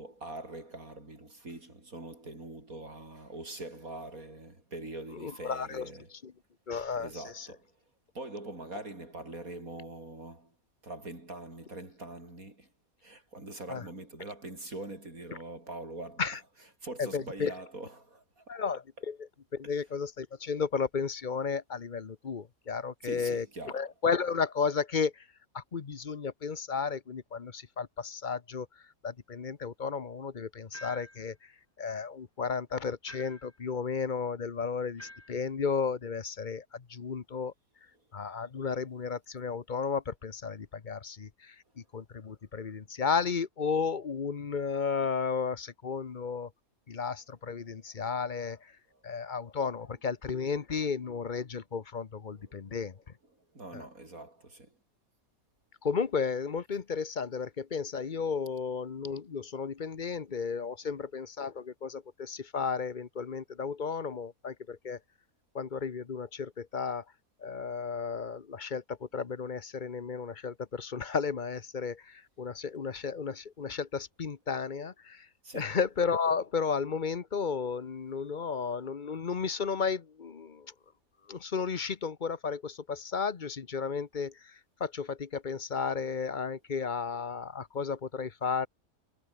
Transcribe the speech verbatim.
a recarmi in ufficio, non sono tenuto a osservare periodi di ferie. Eh, esatto. Sì, sì. Poi dopo magari ne parleremo tra venti anni, trenta anni, quando sarà il momento della pensione, ti dirò: Paolo, guarda, forse eh, ho beh, sbagliato. Dipende, no, dipende, dipende che cosa stai facendo per la pensione a livello tuo. Chiaro che sì, sì, chiaro. Quello è una cosa che, a cui bisogna pensare, quindi quando si fa il passaggio da dipendente autonomo uno deve pensare che eh, un quaranta per cento più o meno del valore di stipendio deve essere aggiunto a, ad una remunerazione autonoma per pensare di pagarsi i contributi previdenziali o un uh, secondo pilastro previdenziale eh, autonomo, perché altrimenti non regge il confronto col dipendente. No, eh. no, esatto, sì. Comunque è molto interessante, perché pensa, io, non, io sono dipendente, ho sempre pensato che cosa potessi fare eventualmente da autonomo, anche perché quando arrivi ad una certa età eh, la scelta potrebbe non essere nemmeno una scelta personale, ma essere una, una, una, una scelta spintanea. Sì. però, però al momento non, ho, non, non, non mi sono mai non sono riuscito ancora a fare questo passaggio, e sinceramente faccio fatica a pensare anche a, a cosa potrei fare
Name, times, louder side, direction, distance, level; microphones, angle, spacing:
voice 1, 0.0-6.2 7.0-7.7 8.1-10.5 10.8-12.7 13.0-18.6 19.0-19.1 19.6-19.9 23.0-24.0 48.9-49.0 50.0-50.1 50.4-50.9 52.3-53.0 53.2-54.7 60.8-61.0 75.4-75.8, right 2 dB, 90° right, 7.0 m, -44 dB
voice 2, 5.1-5.9 6.2-6.3 6.7-7.5 13.7-13.9 16.2-16.4 17.0-17.5 18.5-23.5 23.7-25.1 25.5-28.7 29.0-31.3 31.8-35.0 35.3-37.5 38.1-41.5 41.9-46.5 46.9-48.6 49.0-52.9 53.7-53.9 55.8-65.0 65.5-67.0 67.4-75.2 75.5-80.7 81.3-84.3 84.8-88.7, left 5 dB, 40° left, 1.0 m, -33 dB
sound 1, 30.7-31.3 33.1-33.6 35.0-35.4, left 1 dB, 10° left, 1.4 m, -47 dB
omnidirectional pair, 1.4 m